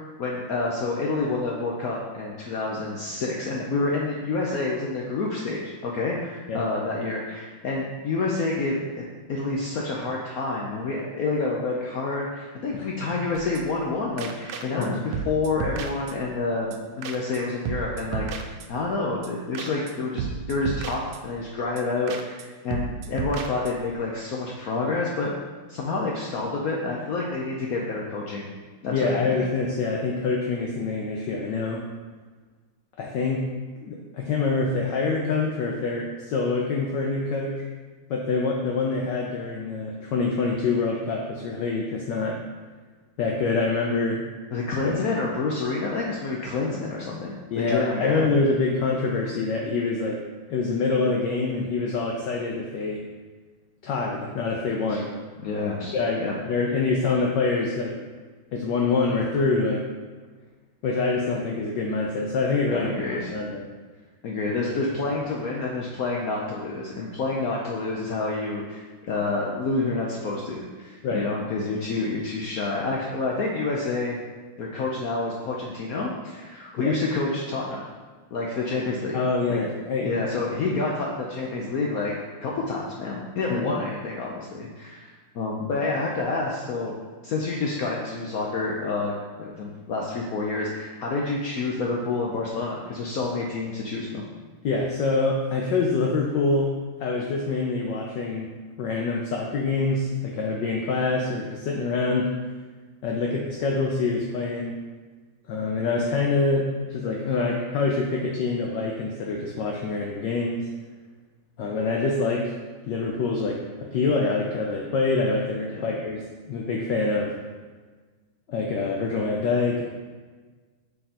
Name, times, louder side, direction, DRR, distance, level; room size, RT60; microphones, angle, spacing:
voice 1, 0.2-8.8 9.3-25.4 25.7-28.5 28.8-29.4 44.5-48.3 54.9-55.0 55.4-56.3 62.7-63.3 64.2-74.2 74.6-77.8 78.3-79.2 79.5-79.7 80.0-82.1 82.4-86.9 87.2-89.1 89.4-94.3 115.7-115.9, left 3 dB, 90° left, -2 dB, 0.7 m, -28 dB
sound 1, 13.3-13.9 14.2-14.9 15.1-16.4 16.7-16.8 17.0-17.4 17.7-19.0 19.2-19.3 19.6-19.9 20.2-21.5 21.8-21.9 22.1-22.5 22.7-23.9, right 6 dB, 90° right, 1.5 m, -33 dB
voice 2, 28.9-31.8 33.0-33.4 33.8-37.6 38.1-42.4 43.2-44.2 44.8-45.1 47.5-50.2 50.5-53.0 53.8-55.1 55.8-57.9 58.5-59.8 60.8-62.9 63.3-63.7 65.1-65.2 71.0-71.3 76.8-76.9 79.1-80.1 83.5-83.8 94.6-96.7 97.0-98.5 98.8-102.3 103.0-104.8 105.5-110.6 111.6-112.5 112.9-117.3 118.5-119.8, left 3 dB, 70° left, -1 dB, 1.1 m, -25 dB
6.8 x 3.8 x 4.2 m, 1.4 s
omnidirectional pair, 2.4 m